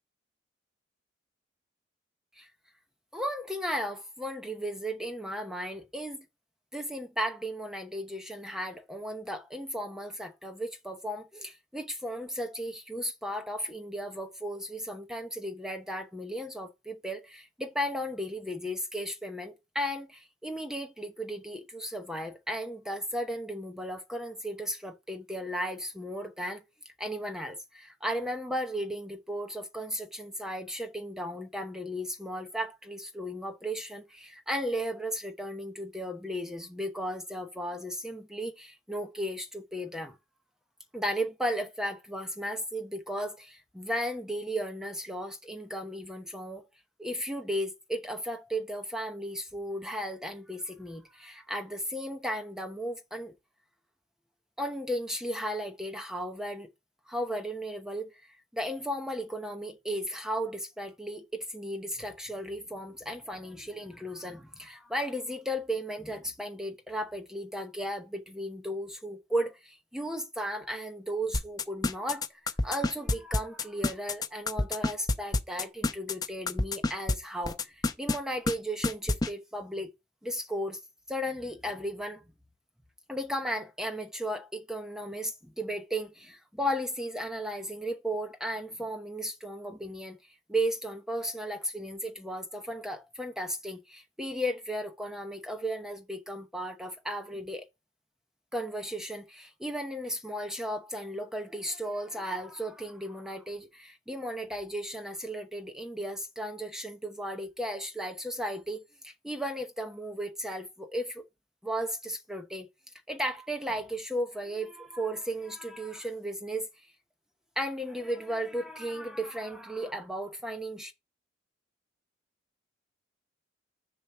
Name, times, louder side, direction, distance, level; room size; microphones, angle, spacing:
voice 1, 3.1-6.2 6.7-26.6 27.0-40.1 40.9-46.6 47.0-53.3 54.6-56.7 57.1-72.3 72.6-79.9 80.2-80.8 81.1-82.2 83.1-90.2 90.5-97.7 98.5-111.2 111.6-112.7 113.1-116.7 117.6-120.9, equal, 5° right, 0.9 m, -35 dB
sound 1, 71.3-77.1 77.5-78.2 78.5-78.6 78.8-79.3, left 2 dB, 20° left, 0.7 m, -27 dB
7.0 x 4.3 x 6.0 m
head